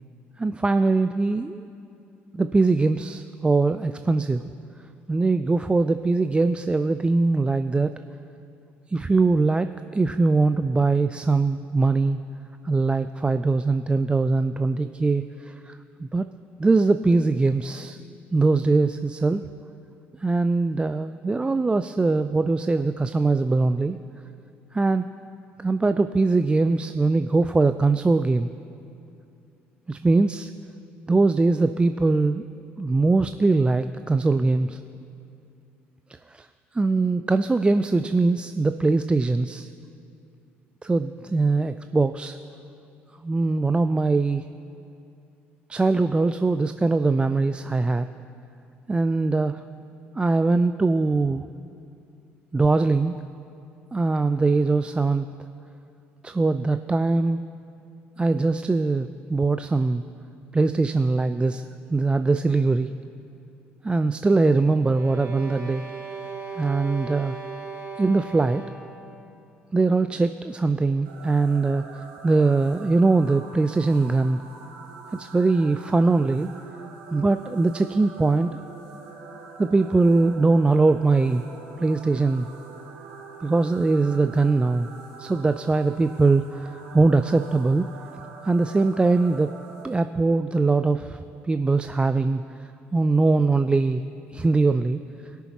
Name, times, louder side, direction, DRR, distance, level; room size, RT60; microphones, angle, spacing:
voice 1, 0.4-1.6 2.3-4.4 5.1-7.9 8.9-12.2 12.6-16.3 16.6-18.0 18.3-19.4 20.2-24.0 24.7-25.1 25.6-28.5 29.9-30.5 31.1-32.4 32.8-34.8 36.3-36.5 36.7-39.7 40.8-42.4 43.2-44.4 45.7-48.1 48.9-49.6 50.2-51.5 52.5-53.2 53.9-55.3 56.2-57.5 58.2-60.0 60.5-62.9 63.8-65.8 66.5-67.4 68.0-68.6 69.7-74.4 75.1-76.5 77.1-78.6 79.6-81.5 81.8-82.5 83.4-84.9 85.2-87.9 88.4-89.5 89.8-92.4 92.9-94.0 94.3-95.0, right 3 dB, 15° right, 10 dB, 0.3 m, -22 dB
sound 1, 64.8-69.0, right 5 dB, 50° right, 2.8 m, -37 dB
Mysterious cave with water drop sounds, 71.0-89.8, right 4 dB, 80° right, 1.7 m, -44 dB
21.0 x 7.0 x 2.9 m, 2.6 s
hypercardioid pair, 55°, 6 cm